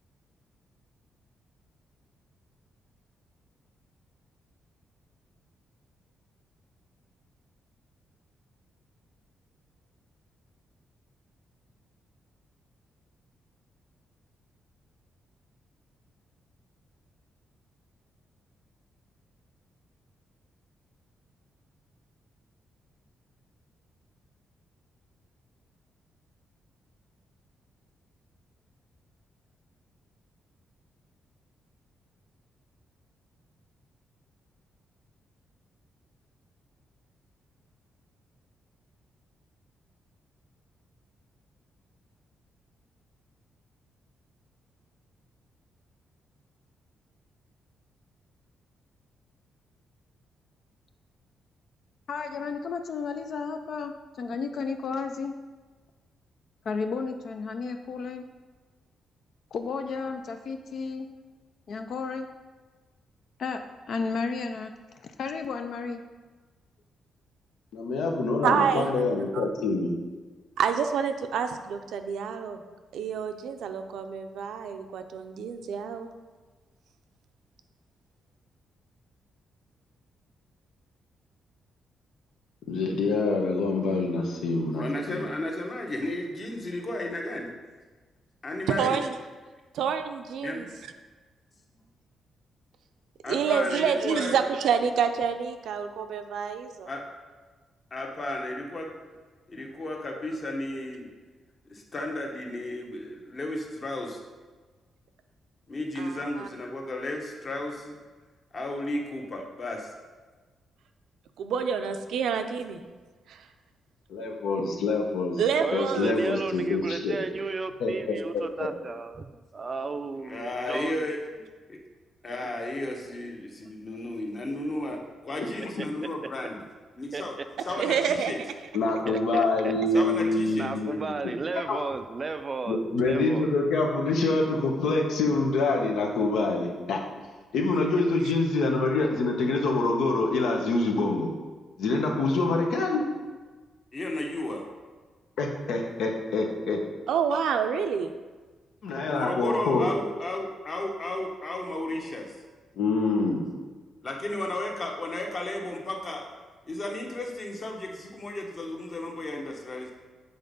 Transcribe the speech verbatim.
Haya jamani, kama tumemaliza hapa, Tanganyika niko wazi. Karibuni tuenhamie kule Kuboja, Mtafiti, Nyangore. Ah, Anne Marie na karibu Anne Marie. I just wanted to ask Doctor Diallo, hiyo jeans alokuwa amevaa ilikuwa ton jeans yao? Diallo alikuwa mbali na simu. Anasema anasemaje? Ni jeans ilikuwa aina gani? Ani torn, torn jeans. Ile zile jeans za kuchanika chanika ulikuwa umevaa hizo? Hapana, ilikuwa ilikuwa kabisa ni standard, ni Levi Strauss. Mi jeans zangu zinakuwa Levi Strauss au Lee Cooper basi. Kuboja unasikia lakini levels levels levels leo nikikuletea New York nini utotaka au hiyo ah hiyo si si nunui na nunua kwa jeans na nunua brand ni sawa sawa nakubali sawa na t-shirt nakubali levels levels levels ndio fundisha watu complex ndani nakubali. Hivi unajua hizo jeans za Maria zinatengenezwa Morogoro ila haziuzwi Bongo. Zinaenda kuuzwa Marekani? Hiyo najua. Oh wow, really? Morogoro au au au au Mauritius. Mm. Lakini wanaweka wanaweka label mpaka is an interesting subject. Siku moja tutazungumza mambo ya industrial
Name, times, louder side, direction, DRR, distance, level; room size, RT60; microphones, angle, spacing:
voice 1, 52.1-55.4 56.7-58.3 59.5-61.1 61.7-62.3 63.4-64.7 65.0-66.0, left 4 dB, 55° left, 6 dB, 0.4 m, -33 dB
voice 2, 67.7-69.9 82.7-85.3 114.1-115.4 115.7-117.2 117.8-118.7 128.7-131.2 131.5-131.8 132.7-137.0 137.5-141.3 141.8-143.0 145.4-146.8 148.8-149.9 152.8-153.4, left 3 dB, 80° left, 1 dB, 1.1 m, -26 dB
voice 3, 68.4-68.9 70.6-72.6 72.9-76.1 88.7-89.1 89.7-90.7 93.3-96.9 106.0-106.5 111.4-112.8 113.3-113.4 115.4-116.1 127.8-128.3 147.1-148.1, right 7 dB, 80° right, 7 dB, 0.5 m, -28 dB
voice 4, 84.8-87.5 88.4-89.0 90.4-90.6 93.2-94.5 96.9-97.0 97.9-98.9 99.5-101.1 101.6-104.2 105.7-108.0 108.5-109.9 112.4-112.5 120.2-121.2 121.7-121.8 122.2-126.7 127.0-127.3 127.6-128.4 129.9-130.7 143.9-144.6 149.1-152.4 154.0-156.3 156.7-159.9, left 1 dB, 35° left, 1 dB, 1.1 m, -33 dB
voice 5, 115.6-121.0 127.1-127.2 129.1-133.5, right 4 dB, 30° right, 9 dB, 0.3 m, -34 dB
7.9 x 4.1 x 5.3 m, 1.3 s
cardioid pair, 145°, 0 cm